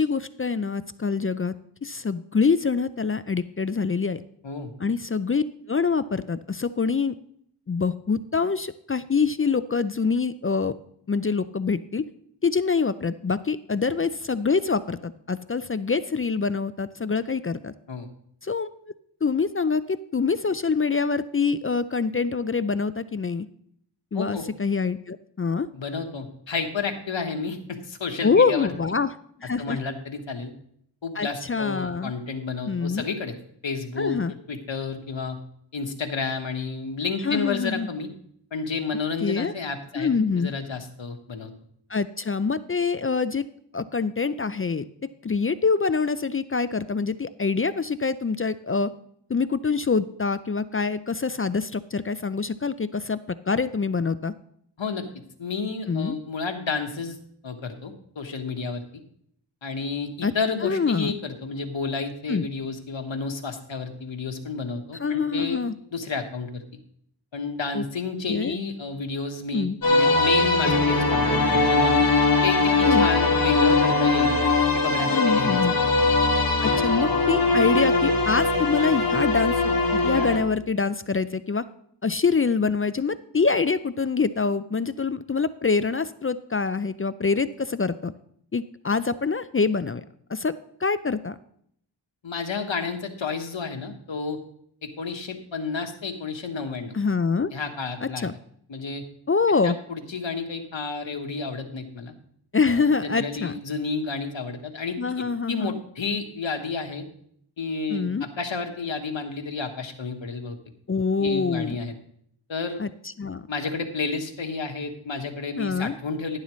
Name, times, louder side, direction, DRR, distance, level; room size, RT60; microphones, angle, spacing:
voice 1, 0.0-1.5 1.8-4.2 4.8-7.1 7.7-10.7 11.1-12.1 12.4-17.7 18.4-18.9 19.2-23.5 24.1-25.7 28.2-29.1 29.4-29.8 31.2-32.1 32.7-33.1 34.0-34.3 37.2-37.9 39.2-39.5 39.9-40.5 41.9-43.4 43.7-44.9 45.2-48.9 49.3-54.3 55.9-56.2 60.2-60.3 60.6-61.2 62.3-62.5 65.0-65.7 67.7-67.8 68.3-68.6 69.5-69.8 72.9-73.1 75.1-75.7 76.6-81.6 82.0-88.1 88.5-90.0 90.3-90.5 90.8-91.4 96.9-97.5 98.0-98.3 99.3-99.7 102.5-103.5 105.0-105.8 107.9-108.2 110.9-111.8 112.8-112.9 113.2-113.4 115.6-116.0, left 5 dB, 30° left, 14 dB, 0.4 m, -25 dB
voice 2, 24.1-24.5 25.7-28.7 29.6-30.5 31.0-33.3 33.6-35.4 35.7-38.1 38.5-40.1 40.3-41.5 54.8-55.0 55.4-57.2 57.4-58.8 59.6-65.6 65.9-66.6 67.3-71.9 72.4-74.4 74.7-75.9 92.2-94.4 94.8-96.9 97.5-98.3 98.7-99.0 99.6-102.1 102.7-107.0 107.6-110.6 111.2-111.9 112.5-112.8 113.5-116.4, left 4 dB, 80° left, 4 dB, 1.3 m, -31 dB
sound 1, 69.8-80.4, left 3 dB, 50° left, 2.0 m, -21 dB
11.5 x 11.0 x 3.1 m, 0.67 s
wide cardioid pair, 70°, 45 cm